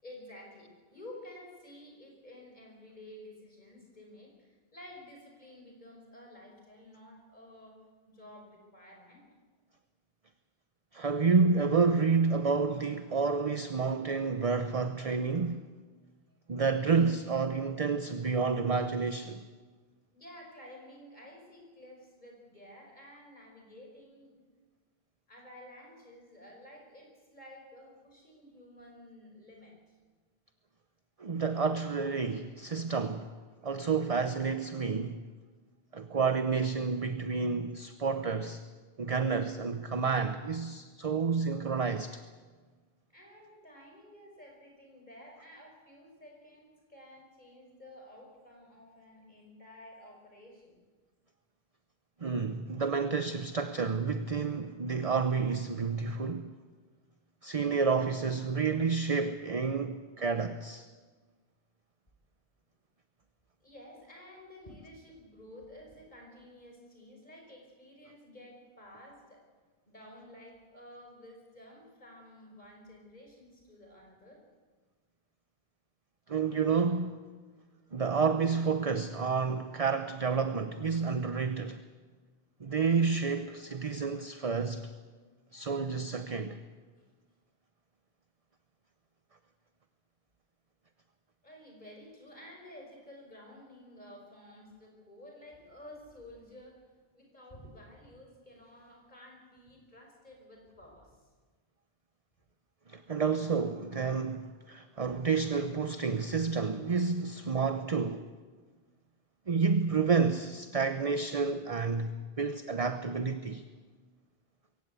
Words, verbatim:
Exactly. You can see it in everyday decisions they make, like discipline becomes a lifestyle, not a job requirement. Have you ever read about the Army's mountain warfare training? The drills are intense beyond imagination. Yeah, climbing icy cliffs with gear and navigating avalanches, uh, like it's like uh, pushing human limit. The artillery system also fascinates me. A coordination between spotters, gunners, and command is so synchronized. And timing is everything there. A a few seconds can change the outcome of an entire operation. Hmm. The mentorship structure within the army is beautiful. Senior officers really shape young cadets. Yes, and the leadership growth is a continuous change, like experience get passed down like a wisdom from one generations to the another. And you know, the army's focus on character development is underrated. They shape citizens first, soldiers second. Uh, very true, and the ethical grounding uh, forms the core. Like a soldier without values cannot can't be trusted with powers. And also, the uh, rotational posting system is smart too. It prevents stagnation and builds adaptability.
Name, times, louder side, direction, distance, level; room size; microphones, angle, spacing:
voice 1, 0.0-7.8 8.1-9.2 16.3-16.6 20.1-24.4 25.3-29.8 43.1-50.8 63.6-69.4 69.9-74.4 91.4-96.8 97.1-101.3, left 1 dB, 45° left, 5.7 m, -52 dB
voice 2, 10.9-15.6 16.5-19.4 31.2-33.3 33.6-35.2 35.9-38.6 39.0-42.2 52.2-56.5 57.4-60.9 76.3-77.2 77.9-81.8 82.6-84.9 85.5-86.6 102.9-108.2 109.5-113.6, right 5 dB, 40° right, 0.9 m, -30 dB
22.5 x 17.5 x 8.3 m
omnidirectional pair, 1.0 m